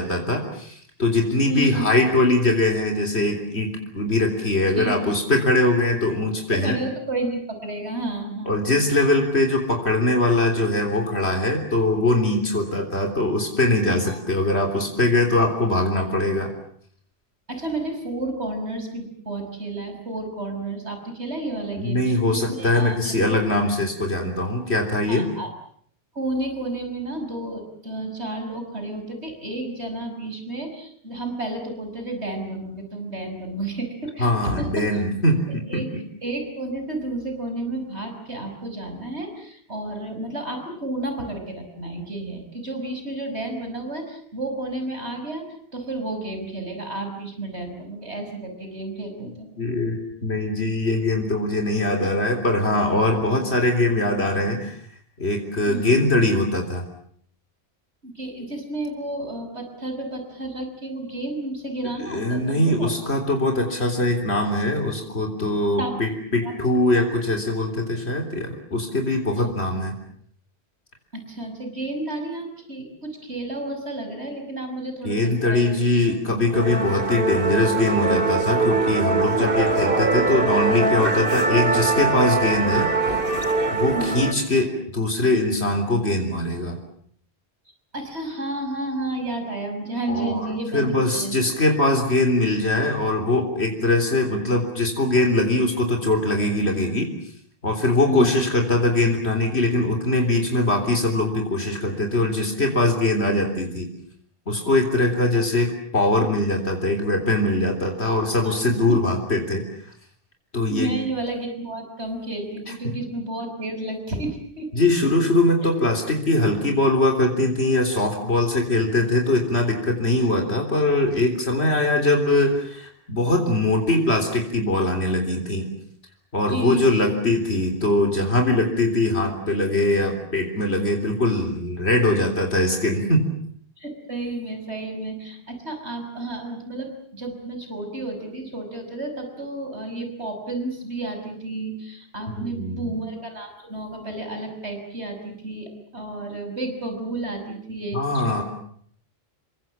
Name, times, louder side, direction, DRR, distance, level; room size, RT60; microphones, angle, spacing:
voice 1, 0.0-6.8 8.5-16.5 21.8-25.3 34.2-35.8 49.2-54.7 55.2-56.8 62.1-70.0 75.0-82.9 83.7-86.8 90.1-90.5 90.7-97.1 97.6-103.9 104.5-109.6 110.5-110.9 114.7-125.7 126.3-133.3 142.4-142.9 147.9-148.4, left 2 dB, 80° left, 3 dB, 3.9 m, -22 dB
voice 2, 1.4-1.8 4.8-5.2 6.5-8.6 14.1-14.2 17.5-23.3 25.1-25.5 26.1-34.8 35.7-35.9 36.2-49.5 55.7-55.9 58.0-63.0 65.8-65.9 71.1-75.7 83.9-84.3 87.9-91.4 98.1-98.4 108.4-109.0 110.7-114.9 126.5-127.1 133.8-148.4, right 2 dB, 90° right, 5 dB, 6.2 m, -31 dB
Musical instrument, 76.5-84.3, right 3 dB, 55° right, 2.5 m, -22 dB
29.5 x 23.5 x 7.5 m, 0.63 s
omnidirectional pair, 1.1 m